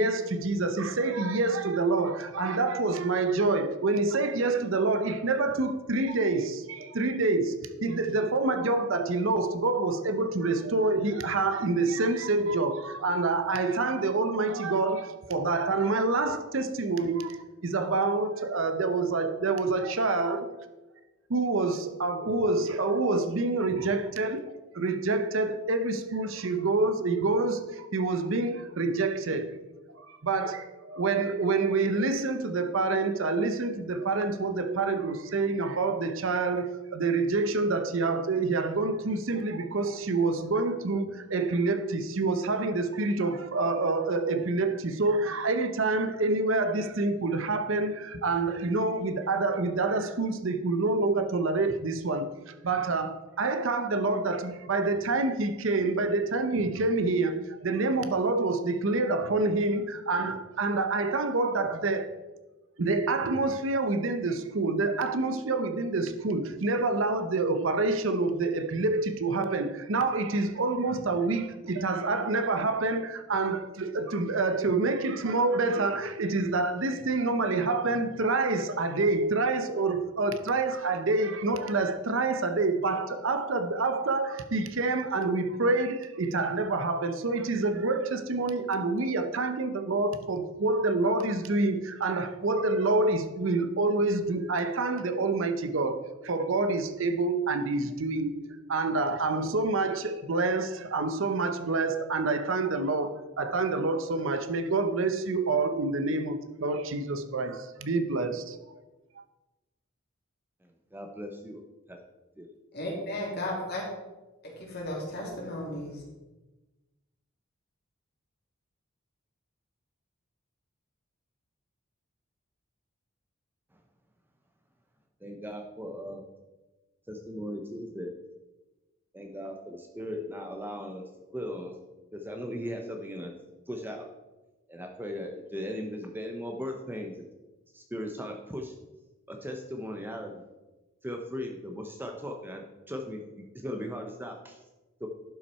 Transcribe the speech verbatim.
yes to Jesus. He said yes to the Lord. And that was my joy. When he said yes to the Lord, it never took three days. Three days. He, the, the former job that he lost, God was able to restore he, her in the same, same job. And uh, I thank the Almighty God for that. And my last testimony is about, uh, there was a, there was a child who was, uh, who was, uh, who was being rejected. Rejected. Every school she goes, he goes, he was being rejected. But when when we listen to the parent, I listen to the parents what the parent was saying about the child, the rejection that he had he had gone through simply because she was going through epilepsy. She was having the spirit of uh, uh, epilepsy. So anytime, anywhere, this thing could happen, and you know, with other with other schools, they could no longer tolerate this one. But uh, I thank the Lord that by the time he came, by the time he came here, the name of the Lord was declared upon him, and and I thank God that the The atmosphere within the school, the atmosphere within the school never allowed the operation of the epilepsy to happen. Now it is almost a week, it has never happened, and to, to, uh, to make it more better, it is that this thing normally happens thrice a day, thrice or, or thrice a day, not less, thrice a day. But after, after he came and we prayed, it had never happened. So it is a great testimony, and we are thanking the Lord for what the Lord is doing and what the Lord is will always do. I thank the Almighty God, for God is able and is doing. And uh, I'm so much blessed. I'm so much blessed, and I thank the Lord. I thank the Lord so much. May God bless you all in the name of the Lord Jesus Christ. Be blessed. God bless you. Amen. God bless. Thank you for those testimonies. Thank God for uh, Testimony Tuesday. Thank God for the Spirit not allowing us to put on us, because I know He has something in us to push out. And I pray that if there's any, if there's any more birth pains, if the Spirit's trying to push a testimony out of you, feel free. But once you start talking, I, trust me, it's going to be hard to stop. So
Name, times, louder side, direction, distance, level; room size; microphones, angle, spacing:
voice 1, 0.0-17.4 17.6-20.5 21.3-29.5 29.9-62.1 62.8-98.3 98.7-108.6 109.2-109.3, right 3 dB, 70° right, 0.8 m, -27 dB
voice 2, 110.9-111.6 111.9-112.0 112.4-112.5 125.2-126.3 127.1-128.1 129.1-131.0 131.3-131.8 132.1-133.3 133.7-134.1 134.7-137.2 137.7-138.7 139.3-140.4 141.0-144.6 145.0-145.1, equal, 10° right, 0.7 m, -38 dB
voice 3, 112.7-113.8 114.4-116.0, left 1 dB, 50° left, 2.8 m, -34 dB
11.0 x 5.9 x 4.3 m
head